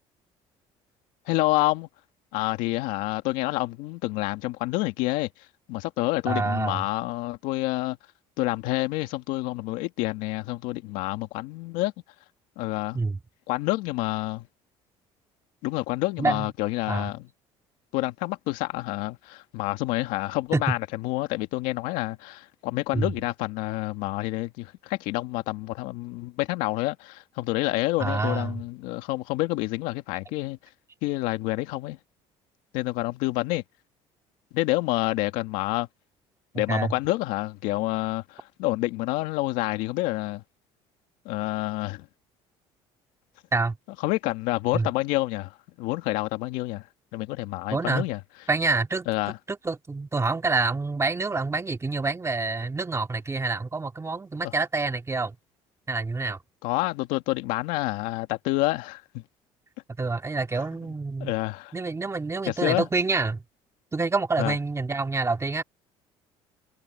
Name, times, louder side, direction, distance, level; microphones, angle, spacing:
voice 1, 1.3-1.9 2.3-5.3 5.7-8.0 8.4-11.9 12.6-13.0 13.5-14.5 15.6-17.3 17.9-30.6 31.0-32.0 32.7-33.6 34.5-35.9 36.5-40.4 41.3-42.1 44.0-46.8 47.1-48.2 49.1-49.4 54.4-54.5 56.6-59.2 61.2-61.7 62.5-62.9 64.4-64.5, left 19 dB, 80° left, 2.0 m, -28 dB
voice 2, 6.3-6.8 12.9-13.2 16.2-16.5 16.9-17.1 20.5-20.8 22.9-23.1 28.0-28.6 36.5-36.9 43.5-43.8 44.7-44.9 47.7-48.1 48.5-49.1 49.5-55.4 55.9-56.4 60.0-61.3 61.7-63.4 63.9-65.6, right 3 dB, 20° right, 2.3 m, -27 dB
supercardioid pair, 80°, 14 cm